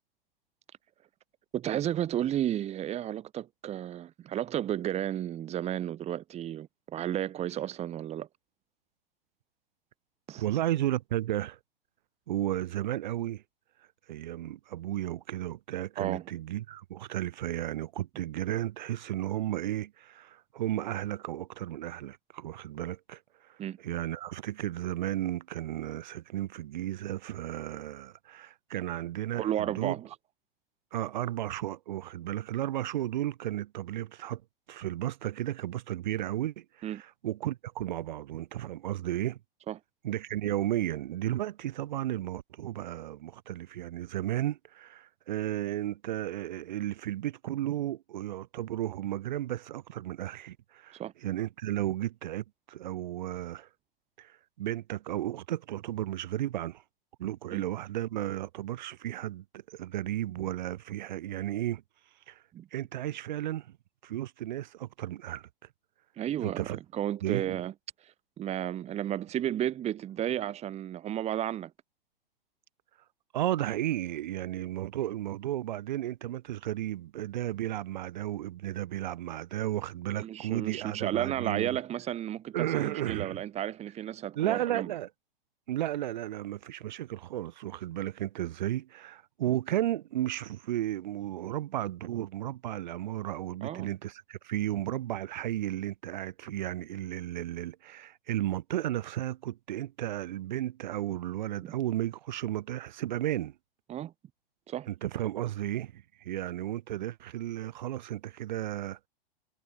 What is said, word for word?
كنت عايزك بقى تقولي ايه علاقتك آه، علاقتك بالجيران زمان ودلوقتي، وهل هي كويسة أصلا ولا لأ؟ والله عايز اقول لك حاجه. هو زمان قوي، ايام ابويا وكده وبتاع، اه. كانت الجيرة مختلفه يعني، وكنت الجيران تحس ان هم ايه، هم اهلك او اكتر من اهلك، واخد بالك. مم. يعني افتكر زمان كان ساكنين في الجيزه، فكان عندنا كله عارف الدور بعض. آه اربع شقق، واخد بالك. الاربع شقق دول كانت الطبليه بتتحط في البسطه كده، كانت بسطه كبيره قوي، مم. وكل ياكل مع بعض، وانت فاهم قصدي ايه. صح. ده كان يوميا. دلوقتي طبعا الموضوع بقى مختلف. يعني زمان آه انت آه اللي في البيت كله يعتبروا هم جيران، بس اكتر من اهل. صح. يعني انت لو جيت تعبت، او آه بنتك او اختك تعتبر مش غريب عنهم، كلكم مم. عيلة واحدة، ما يعتبرش في حد غريب ولا في حاجة. يعني ايه، انت عايش فعلا في وسط ناس اكتر من اهلك. انت أيوة، فاهم كنت ايه. آه، ما لما بتسيب البيت بتتضايق عشان هما بعاد عنك. اه ده حقيقي. يعني الموضوع الموضوع وبعدين انت ما انتش غريب، ده بيلعب مع ده، وابن ده بيلعب مع ده، واخد بالك، مش ودي مش مش قاعدة مع قلقان على دي. عيالك مثلا ممكن تحصل مشكلة، ولا أنت عارف إن في ناس هتكون لا واقفة لا جنبك؟ لا لا لا لا لا، ما فيش مشاكل خالص، واخد بالك انت ازاي. وكان مش في مربع الدور، مربع العمارة او البيت اللي اه. انت ساكن فيه، ومربع الحي اللي انت قاعد فيه. يعني ال ال ال ال- المنطقة نفسها، كنت انت البنت او الولد اول ما يجي يخش المنطقة يحس بأمان. اه. صح. انت فاهم قصدي ايه. يعني وانت داخل خلاص انت كده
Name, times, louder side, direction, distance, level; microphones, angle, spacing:
voice 1, 1.5-8.3 10.3-10.4 16.0-16.2 23.6-23.8 29.4-30.1 36.8-37.0 39.7-39.8 50.9-51.1 57.5-57.6 62.5-62.7 66.2-67.7 68.0-71.7 80.2-84.9 93.6-93.9 101.6-101.7 103.9-104.1 104.7-104.9, right 11 dB, 20° right, 3.3 m, -33 dB
voice 2, 10.4-11.6 12.3-13.4 14.1-29.9 30.9-34.4 34.7-39.4 40.0-53.7 54.2-56.8 57.2-61.8 62.3-62.4 62.7-63.8 64.0-65.5 66.4-66.8 67.2-67.6 73.3-81.7 82.5-83.4 84.4-85.1 85.7-103.6 104.9-109.1, right 13 dB, 50° right, 3.7 m, -34 dB
figure-of-eight pair, 105°, 29 cm